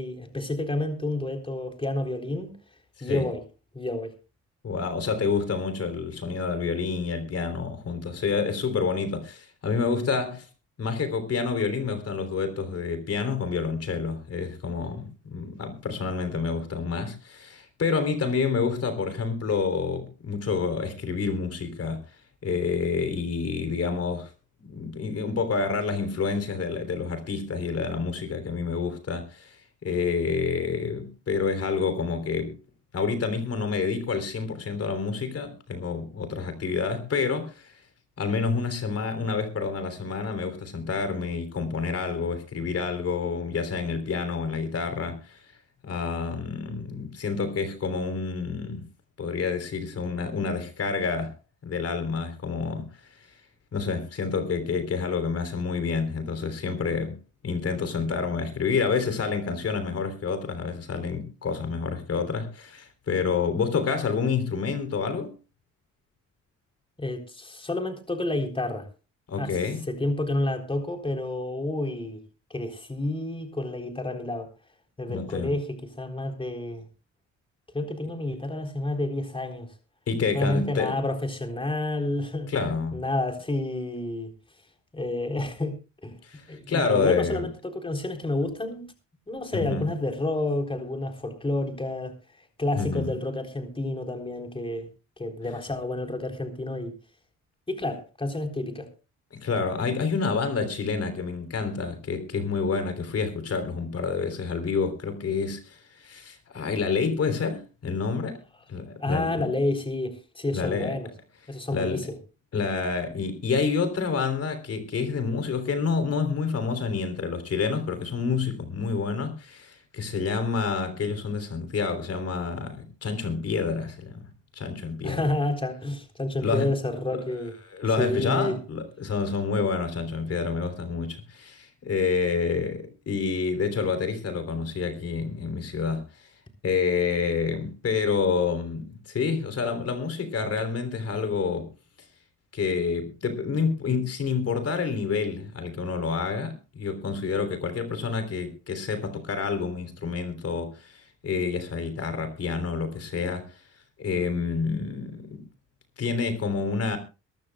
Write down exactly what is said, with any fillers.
específicamente un dueto piano-violín, yo Sí. voy, yo voy. Wow, o sea, te gusta mucho el sonido del violín y el piano juntos. Sí, es súper bonito. A mí me gusta, más que con piano-violín, me gustan los duetos de piano con violonchelo. Es como, mm, a- personalmente me gustan más. Pero a mí también me gusta, por ejemplo, mucho escribir música eh, y, digamos, y un poco agarrar las influencias de, la- de los artistas y de la, de la música que a mí me gusta. Eh, pero es algo como que ahorita mismo no me dedico al cien por ciento a la música, tengo otras actividades, pero al menos una semana, una vez, perdón, a la semana me gusta sentarme y componer algo, escribir algo, ya sea en el piano o en la guitarra. Am, siento que es como un, podría decirse, una, una descarga del alma, es como, no sé, siento que, que- que es algo que me hace muy bien, entonces siempre intento sentarme a escribir, a veces salen canciones mejores que otras, a veces salen cosas mejores que otras, pero ¿vos tocás algún instrumento o algo? Eh, solamente toco la guitarra. Ok, Hace tiempo que no la toco, pero uy, crecí con la guitarra a mi lado. Desde el ok. colegio, quizás más de... Creo que tengo mi guitarra hace más de diez años. Y que Obviamente nada canté, profesional, claro, nada así. eh, y, y claro, bueno, de... solamente toco canciones que me gustan. No sé, ujú, algunas de rock, algunas folclóricas, clásicos del ujú. rock argentino también, que, que es demasiado bueno el rock argentino. Y, y claro, canciones típicas. Claro, hay, hay una banda chilena que me encanta, que, que es muy buena, que fui a escucharlos un par de veces al vivo, creo que es... Ay, La Ley puede ser el nombre. La, Ah, La la, Ley, sí, sí, la son Ley. buenos. Esos son La, buenísimos. la- y, y hay otra banda que, que es de músicos, que no, no es muy famosa ni entre los chilenos, pero que son músicos muy buenos, que se llama, que ellos son de Santiago, que se llama Chancho en Piedra, se llama. Chancho en Piedra. Chan- Chancho en ¿Lo has, Piedra, ese rock. que- ¿lo has escuchado? Sí, Lo- Son, son muy buenos, Chancho en Piedra, me gustan mucho. Eh, y de hecho el baterista lo conocí aquí en, en mi ciudad. Eh, pero sí, o sea, la, la música realmente es algo que te- no imp- sin importar el nivel al que uno lo haga, yo considero que cualquier persona que, que sepa tocar algo, un instrumento, eh, ya sea guitarra, piano, lo que sea, em, tiene como una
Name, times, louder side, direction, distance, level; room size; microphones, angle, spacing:
voice 1, 0.0-2.5 3.0-3.4 3.7-4.1 67.0-68.9 69.4-69.6 69.9-72.2 72.5-74.5 75.0-76.8 77.7-79.7 80.3-84.3 84.9-86.2 86.5-88.9 89.3-92.1 92.6-94.9 95.2-96.9 97.7-98.9 109.0-111.1 111.5-112.2 125.0-127.5 128.0-128.6, left 2 dB, 15° left, 3.8 m, -30 dB
voice 2, 4.6-10.5 10.8-22.0 22.4-24.3 24.6-32.6 32.9-37.8 38.2-45.4 45.8-48.8 49.2-51.3 51.6-52.9 53.7-57.2 57.4-65.3 69.3-69.8 75.1-75.5 80.1-81.0 82.5-83.0 86.2-87.5 89.6-89.9 92.8-93.1 99.3-108.4 108.7-109.5 110.5-111.0 111.7-112.1 112.5-124.3 124.5-125.2 126.4-126.7 127.2-127.3 127.7-136.3 136.6-141.7 142.5-153.6 154.0-155.4 156.0-157.0, left 5 dB, 50° left, 3.5 m, -28 dB
22.0 x 14.5 x 2.3 m
cardioid pair, 90°, 30 cm